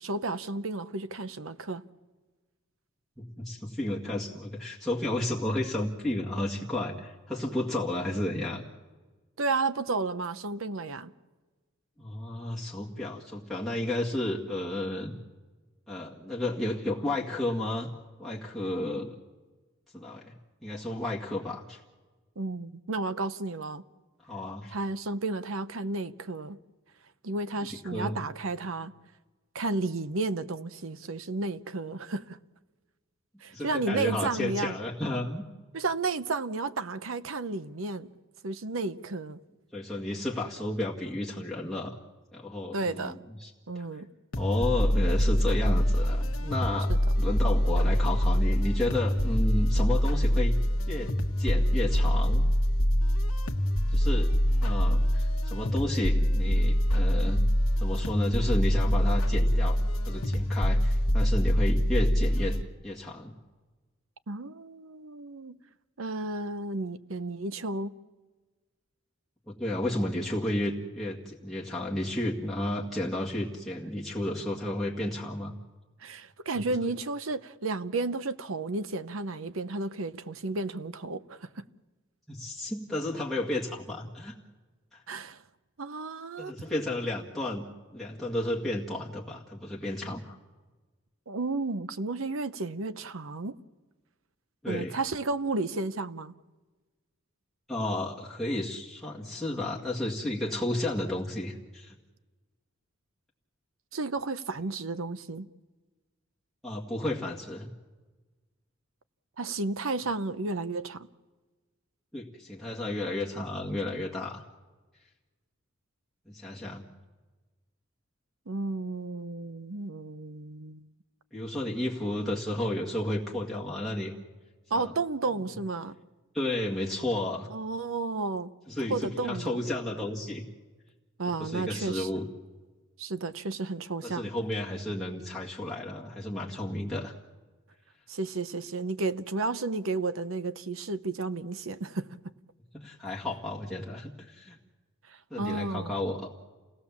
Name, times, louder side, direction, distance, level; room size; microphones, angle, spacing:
voice 1, 0.0-1.8 9.4-11.1 22.4-23.8 24.7-26.6 27.2-28.9 29.5-32.4 33.4-34.8 35.7-38.1 38.4-39.4 42.7-43.2 43.7-44.1 46.9-47.0 64.3-65.6 66.0-67.9 76.0-81.6 85.1-85.4 85.8-86.6 91.3-93.6 94.7-96.3 103.9-105.5 109.4-111.1 118.5-120.9 124.7-126.0 127.5-128.5 128.9-129.6 131.2-132.1 133.0-134.3 138.1-142.1 145.1-145.9, right 3 dB, 70° right, 0.9 m, -32 dB
voice 2, 3.2-8.7 12.0-15.1 15.9-17.9 18.2-19.2 19.9-20.3 20.6-21.8 24.2-24.8 27.6-28.2 33.5-35.4 39.7-41.9 42.3-43.5 43.8-44.0 44.4-46.9 47.2-50.6 50.9-51.1 51.4-52.4 53.9-54.3 54.6-57.4 57.8-59.8 60.0-63.4 69.5-75.5 76.5-76.9 82.3-84.3 84.9-85.2 86.4-87.7 87.9-90.4 94.6-94.9 97.7-101.9 106.6-107.7 112.1-114.4 116.3-116.8 121.3-124.1 124.7-124.9 126.3-127.5 128.7-130.4 131.4-132.3 134.0-137.1 142.7-144.6 145.3-146.3, left 1 dB, ahead, 2.0 m, -32 dB
sound 1, 44.3-62.6, equal, 80° left, 1.4 m, -25 dB
29.0 x 18.0 x 7.2 m
head